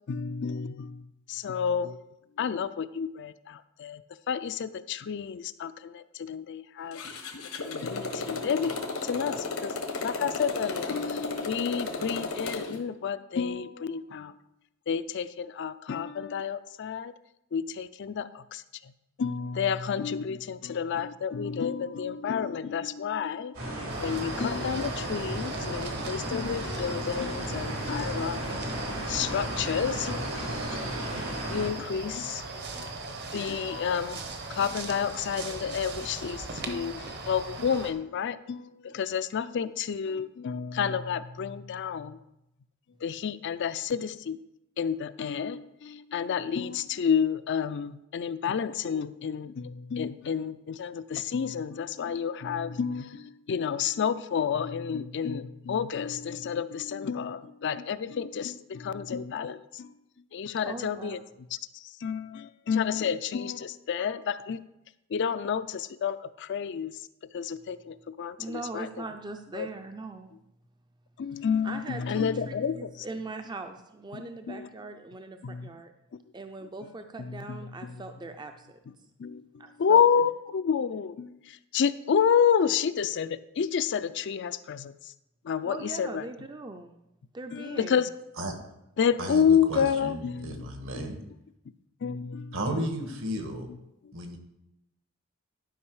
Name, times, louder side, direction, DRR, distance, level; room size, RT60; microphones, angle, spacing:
voice 1, 0.1-1.0 1.3-2.0 2.4-4.0 4.3-7.0 7.6-8.8 9.0-9.7 10.0-14.3 14.9-17.1 17.5-18.6 19.2-23.5 24.0-28.6 28.9-30.8 31.5-32.4 32.7-34.2 34.6-42.2 43.0-44.4 44.8-59.9 60.3-61.2 62.0-64.6 65.1-66.9 67.3-68.4 68.7-68.9 69.5-69.7 71.2-72.9 74.1-74.2 74.5-74.7 75.4-75.7 77.5-77.6 79.2-79.4 79.8-81.4 81.7-84.9 85.5-86.2 87.5-88.1 89.0-90.6 90.9-91.0 92.0-92.6, left 7 dB, 60° left, 13 dB, 0.4 m, -30 dB
Motorcycle, 6.9-12.8, left 3 dB, 85° left, 1.3 m, -34 dB
sound 1, 23.5-31.7, right 1 dB, 90° right, 3.7 m, -34 dB
sound 2, 23.9-37.9, right 3 dB, 55° right, 1.0 m, -39 dB
voice 2, 60.6-61.2 68.4-70.3 71.4-75.9 76.3-78.8 79.6-80.1 85.6-87.0 87.3-88.1, right 3 dB, 20° right, 7 dB, 0.4 m, -41 dB
voice 3, 89.2-91.2 92.5-93.7 94.1-94.4, right 1 dB, 70° right, 4 dB, 1.5 m, -34 dB
11.5 x 5.2 x 4.8 m, 0.86 s
head